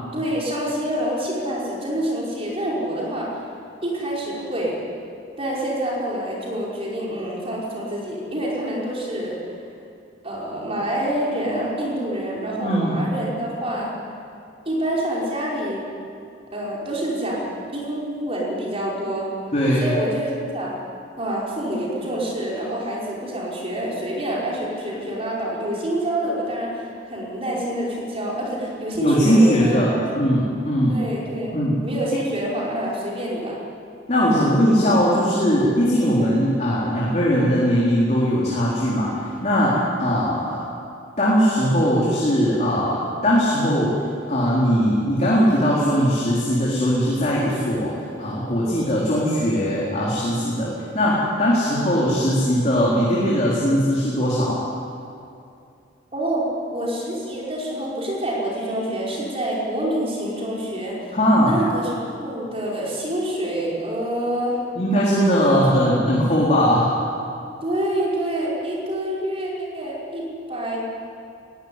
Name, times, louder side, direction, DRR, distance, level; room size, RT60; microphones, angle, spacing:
voice 1, 0.1-3.3 3.8-4.8 5.4-9.4 10.2-13.9 14.7-15.8 16.5-19.3 19.8-20.7 21.2-30.0 30.9-31.5 31.8-33.6 34.3-34.4 56.1-56.4 56.7-61.2 61.4-61.9 62.2-64.6 65.7-65.9 67.6-71.0, right 1 dB, 30° right, -4 dB, 5.3 m, -27 dB
voice 2, 12.6-13.0 19.5-19.9 29.0-31.0 31.5-31.8 34.1-40.6 41.2-43.9 44.3-54.7 61.1-61.6 64.8-66.9, equal, 40° left, -6 dB, 4.0 m, -20 dB
20.0 x 17.0 x 9.8 m, 2.5 s
head